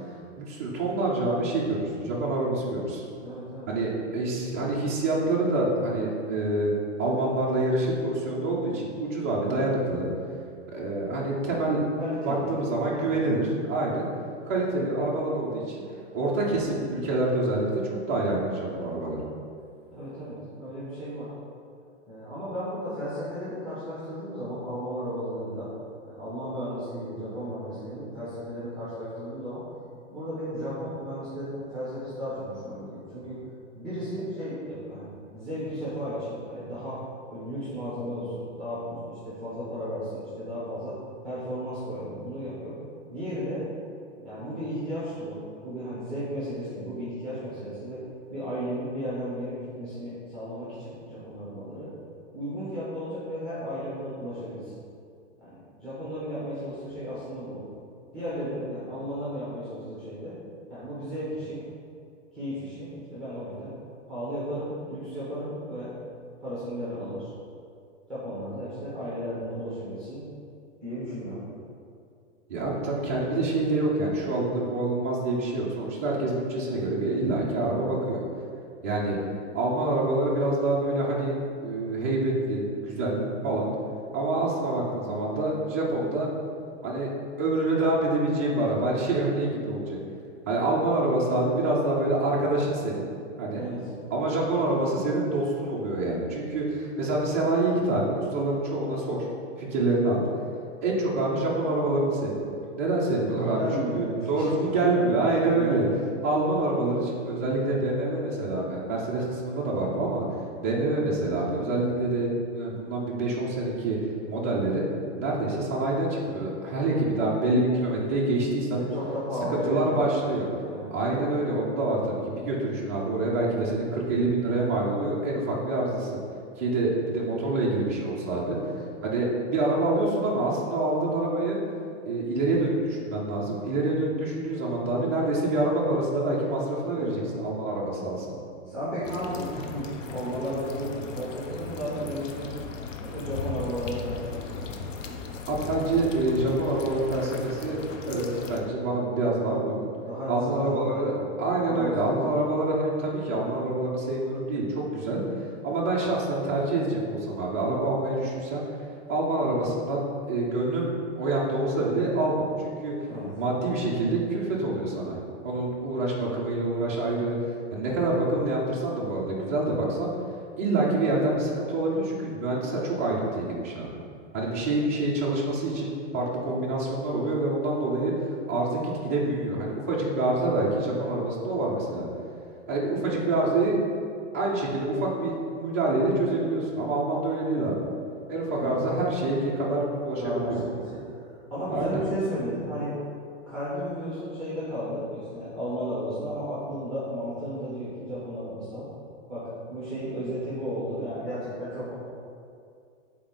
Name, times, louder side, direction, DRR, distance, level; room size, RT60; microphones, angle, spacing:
voice 1, 0.4-3.0 3.7-10.1 10.7-11.8 12.2-14.1 14.4-15.8 16.1-17.8 18.1-19.2 72.5-78.2 78.8-79.2 79.5-81.4 81.6-83.2 83.4-83.7 84.1-86.3 86.8-87.1 87.4-90.0 90.5-93.1 93.4-93.6 94.1-99.3 99.6-100.2 100.8-103.7 103.9-105.9 106.2-110.2 110.6-114.0 114.3-114.8 115.2-118.8 119.5-120.5 120.9-126.2 126.6-128.6 129.0-131.6 132.1-138.3 145.5-147.8 148.1-149.8 150.3-151.1 151.4-155.2 155.6-158.6 159.1-162.9 163.4-170.1 170.6-173.9 174.3-178.1 178.5-182.1 182.7-183.8 184.3-187.8 188.3-190.6 191.7-192.0, right 2 dB, 15° right, -5 dB, 0.3 m, -26 dB
voice 2, 3.2-3.7 12.0-12.6 12.9-13.1 19.9-21.3 22.0-25.7 26.0-29.6 30.1-33.4 33.7-35.1 35.3-37.0 37.3-41.0 41.2-42.7 43.1-43.6 44.1-48.0 48.3-51.9 52.3-54.7 55.4-57.6 58.1-60.3 60.7-61.7 62.3-63.7 64.1-65.9 66.4-67.3 68.1-70.3 70.8-71.4 93.5-93.9 103.5-105.1 105.5-105.8 116.9-117.1 118.8-120.1 120.6-120.9 123.6-123.8 128.5-128.7 136.9-137.4 138.6-142.6 143.0-144.7 150.0-151.2 151.6-152.3 163.1-163.3 174.4-174.6 188.6-188.8 190.2-191.0 191.5-192.9 193.5-198.9 199.3-199.4 199.7-201.9, equal, ahead, -11 dB, 1.5 m, -34 dB
sound 1, 139.0-148.6, left 4 dB, 85° left, 0.8 m, -37 dB
7.3 x 4.3 x 3.7 m, 2.3 s
hypercardioid pair, 160°, 37 cm